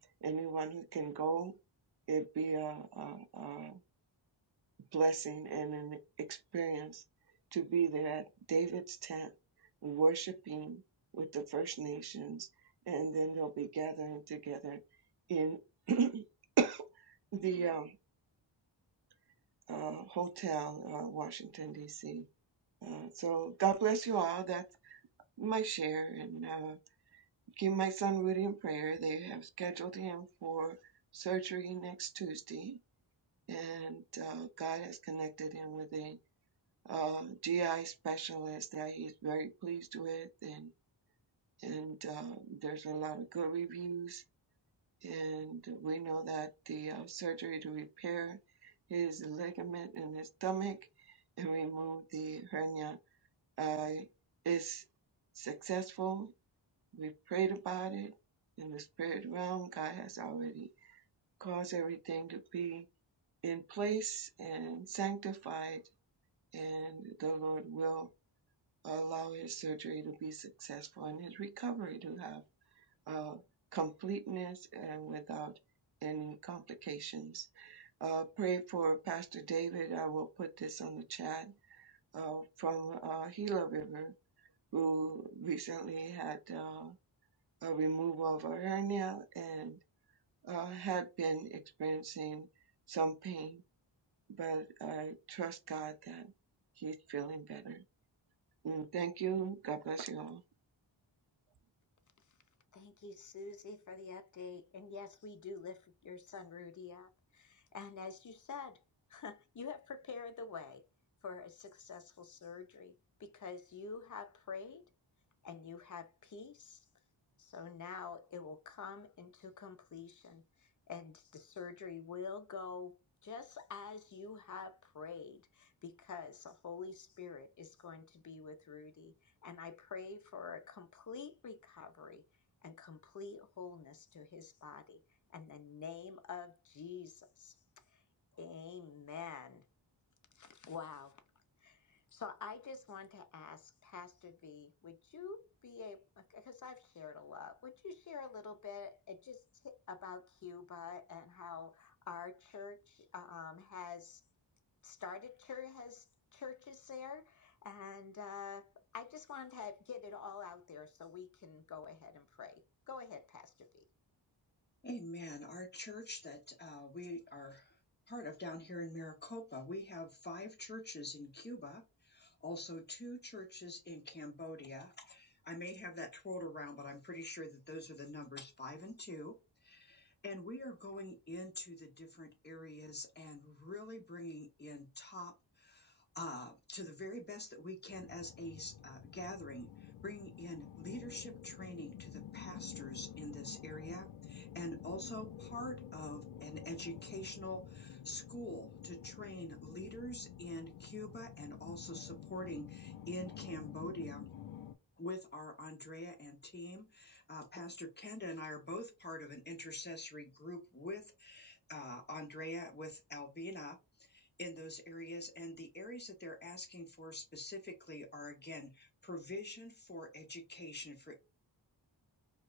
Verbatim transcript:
anyone who can go, it'd be a, a, a blessing and an experience to be there at David's tent, worshiping with the First Nations, and then they'll be gathering together in the um, uh, hotel, uh, Washington, D C Uh, so God bless you all. That's my share. And uh, keep my son Rudy in prayer. They have scheduled him for surgery next Tuesday. And uh, God has connected him with a uh, G I specialist that he's very pleased with. And, and uh, there's a lot of good reviews. And we know that the uh, surgery to repair his ligament in his stomach and remove the hernia uh, is successful. We prayed about it in the spirit realm. God has already caused everything to be in place and sanctified, and the Lord will allow his surgery to be successful and his recovery to have uh, completeness and without any complications. Uh, pray for Pastor David. I will put this on the chat uh, from uh, Gila River, who recently had uh, a removal of a hernia and uh, had been experiencing some pain. But I trust God that he's feeling better. And thank you. God bless you all. Thank you, Susie, for the update. And yes, we do lift your son Rudy up. And as you said, you have prepared the way for a successful surgery because you have prayed and you have peace. So now it will come into completion and the surgery will go just as you have prayed because the Holy Spirit is going to be with Rudy. And I pray for a complete recovery and complete wholeness to his body. In the name of Jesus. Amen. Wow. So I just want to ask Pastor V, would you be able, because I've shared a lot, would you share a little bit just about Cuba and how our church um, has started, church, has churches there? And uh, I just wanted to get it all out there so we can go ahead and pray. Go ahead, Pastor V. Amen. Our church that uh, we are part of down here in Maricopa, we have five churches in Cuba, also two churches in Cambodia. I may have that twirled around, but I'm pretty sure that those are the numbers five and two. And we are going into the different areas and really bringing in top uh, to the very best that we can as a uh, gathering, bringing in leadership training to the pastors in this area, and also part of an educational school to train leaders in Cuba and also supporting in Cambodia with our Andrea and team. Uh, Pastor Kenda and I are both part of an intercessory group with uh, Andrea, with Albina in those areas. And the areas that they're asking for specifically are, again, provision for education for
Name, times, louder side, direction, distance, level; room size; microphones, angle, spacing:
voice 1, 0.2-1.5 2.1-3.8 4.9-7.0 7.5-9.3 9.8-10.8 11.1-12.5 12.9-14.8 15.3-15.6 15.9-16.3 16.6-18.0 19.7-22.3 22.8-25.0 25.4-26.8 27.1-27.2 27.6-30.8 31.1-32.8 33.5-36.2 36.8-40.7 41.6-44.2 45.0-50.8 51.0-53.0 53.6-54.1 54.4-54.8 55.4-56.3 56.9-58.1 58.6-61.0 61.4-62.9 63.4-65.8 66.5-68.1 68.8-72.4 73.1-73.4 73.7-75.5 76.0-84.1 84.7-87.0 87.6-89.8 90.4-92.5 92.9-93.6 94.3-96.3 96.8-97.8 98.6-100.4, right 5 dB, 55° right, 0.5 m, -37 dB
voice 2, 102.7-108.8 109.1-110.8 111.2-112.9 113.2-114.8 115.4-116.8 117.4-122.9 123.2-132.2 132.6-135.0 135.3-137.5 137.9-138.0 138.3-139.6 140.3-141.2 141.6-154.2 154.8-156.0 156.3-163.8, left 5 dB, 40° left, 0.5 m, -48 dB
voice 3, 164.8-167.8 168.1-204.3 205.0-221.1, left 1 dB, 20° left, 0.9 m, -46 dB
sound 1, 187.9-204.8, left 10 dB, 85° left, 0.6 m, -50 dB
4.6 x 2.1 x 2.5 m
wide cardioid pair, 95°, 47 cm